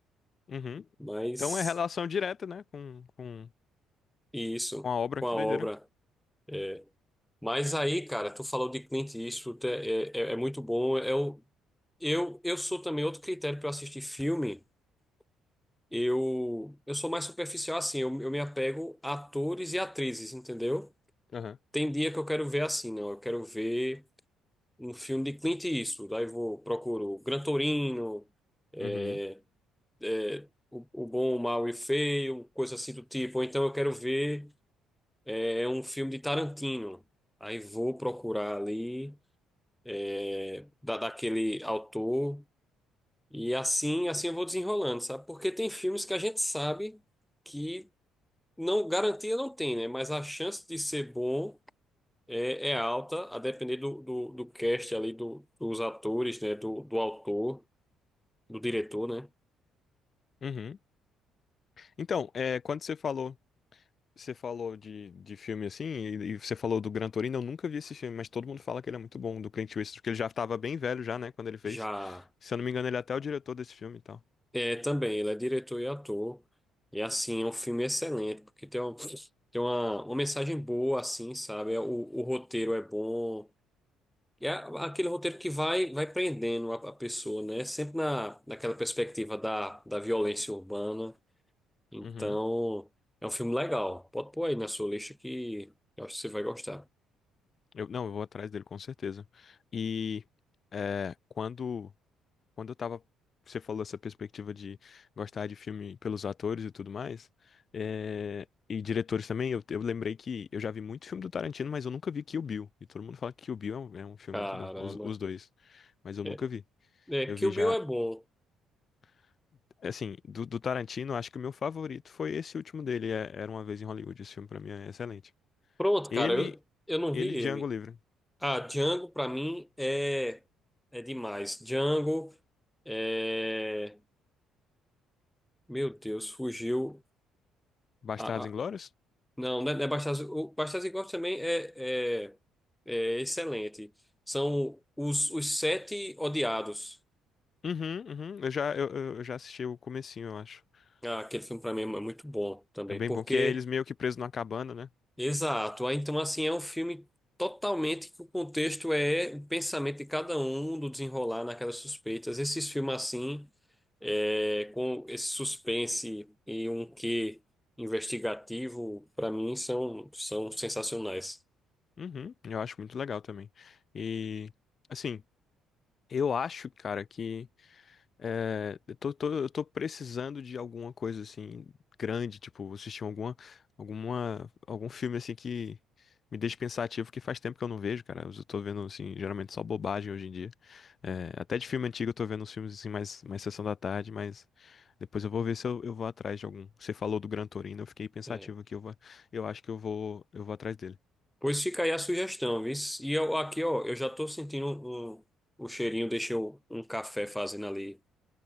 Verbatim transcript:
Uhum. Então é Mas relação direta, né, com, com, com isso, a obra, com a que doideira. obra. É. Mas aí, cara, tu falou de Clint Eastwood, é, é, é muito bom. Eu, eu, eu sou também outro critério para assistir filme. Eu, eu sou mais superficial assim, eu, eu me apego a atores e atrizes, entendeu? Aham. Tem dia que eu quero ver assim, não. Eu quero ver um filme de Clint Eastwood. Aí vou procuro Gran Torino, Uhum. é, é, o, o Bom, o Mal e o Feio, coisa assim do tipo. Ou então eu quero ver é, um filme de Tarantino. Aí vou procurar ali é, da, daquele autor. E assim, assim eu vou desenrolando, sabe? Porque tem filmes que a gente sabe que não garantia não tem, né? Mas a chance de ser bom é, é alta, a depender do, do, do cast ali, do, dos atores, né? Do, do autor, do diretor, né? Uhum. Então, é, quando você falou, você falou de, de filme assim, e, e você falou do Gran Torino, eu nunca vi esse filme, mas todo mundo fala que ele é muito bom, do Clint Eastwood, porque ele já estava bem velho já, né, quando ele fez. Já Se eu não me engano, ele é até o diretor desse filme e tal. é também, ele é diretor e ator. E assim, é um filme excelente, porque tem, um, tem uma, uma mensagem boa, assim, sabe? O, o roteiro é bom. E é aquele roteiro que vai, vai prendendo a, a pessoa, né? Sempre na, naquela perspectiva da, da violência urbana. Uhum. Então, é um filme legal. Pode pôr aí na sua lista que eu acho que você vai gostar. Eu, não, eu vou atrás dele com certeza. E é, quando, quando eu tava. Você falou essa perspectiva de gostar de filme pelos atores e tudo mais. é, e diretores também, eu, eu lembrei que eu já vi muito filme do Tarantino, mas eu nunca vi Kill Bill. E todo mundo fala que Kill Bill é um, é um filme muito bom, os, os Caramba. dois. Mas eu É, nunca vi. é, Eu vi Kill Bill já. é bom. Assim, do, do Tarantino, acho que o meu favorito foi esse último dele. é- Era Uma Vez em Hollywood. Esse filme pra mim é excelente. Pronto, cara, Ele, eu, eu não vi ele e Django ele. Livre. Ah, Django pra mim é, é demais. Django é. Meu Deus, fugiu. Bastardos Ah, Inglórios? não, não é, não é Bastardos. O Bastardos Inglórios também é, é, é excelente. São os, os Sete Odiados. Uhum, uhum. Eu já, eu, eu eu já assisti o comecinho, eu acho. Ah, aquele filme pra mim é muito bom É também, bem bom que é eles porque, meio que presos numa cabana, né? exato, aí, então assim é um filme totalmente que o contexto é o pensamento de cada um, do desenrolar naquelas suspeitas. Esses filmes assim, é, com esse suspense e um quê investigativo, pra mim são, são sensacionais. Uhum, eu acho muito legal também. E, assim, eu acho, cara, que é, eu tô, tô- eu tô precisando de alguma coisa, assim, grande, tipo, assistir alguma, alguma, algum filme, assim, que me deixe pensativo, que faz tempo que eu não vejo, cara. Eu tô vendo, assim, geralmente só bobagem hoje em dia. É, até de filme antigo eu tô vendo uns filmes, assim, mais, mais sessão da tarde, mas depois eu vou ver se eu, eu vou atrás de algum. Você falou do Gran Torino, eu fiquei É. pensativo aqui, eu vou, eu acho que eu vou, eu vou atrás dele. Pois fica aí a sugestão, viu? E eu, aqui, ó, eu já tô sentindo um, um- o cheirinho, deixei um um café fazendo ali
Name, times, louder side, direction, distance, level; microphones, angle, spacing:
voice 1, 0.5-0.9 1.4-3.5 4.8-5.7 21.3-21.6 28.8-29.2 60.4-60.8 61.8-63.4 64.2-74.2 92.0-92.4 97.7-100.2 100.7-101.9 102.6-103.0 103.5-116.6 117.3-117.8 119.8-125.2 126.1-126.5 127.1-128.0 138.0-138.9 147.6-150.6 152.9-154.9 172.0-174.5 174.9-175.2 176.1-181.7 182.0-185.8 186.3-194.8 195.1-201.0, left 6 dB, 30° left, 4.1 m, -35 dB
voice 2, 1.0-1.6 4.3-4.9 5.2-5.8 6.5-6.8 7.4-11.4 12.0-14.6 15.9-20.9 21.7-24.0 24.8-28.2 28.7-29.4 30.0-34.5 35.3-37.0 37.4-39.2 39.8-42.4 43.3-47.0 47.5-47.9 48.6-51.6 52.3-57.6 58.5-59.3 71.6-72.2 74.5-76.4 76.9-79.3 79.5-83.5 84.4-91.1 91.9-92.9 93.2-95.7 96.0-96.8 114.3-115.1 116.2-116.4 117.1-118.2 125.8-126.5 126.9-127.6 128.4-130.4 130.9-132.3 132.9-134.0 135.7-137.0 138.2-138.5 139.4-142.4 142.9-143.9 144.3-147.0 151.0-153.6 155.2-157.0 157.4-163.5 164.0-167.4 167.8-171.4 198.3-198.5 201.4-205.2 205.6-208.0, left 1 dB, 5° left, 2.9 m, -32 dB
cardioid pair, 165°, 0 cm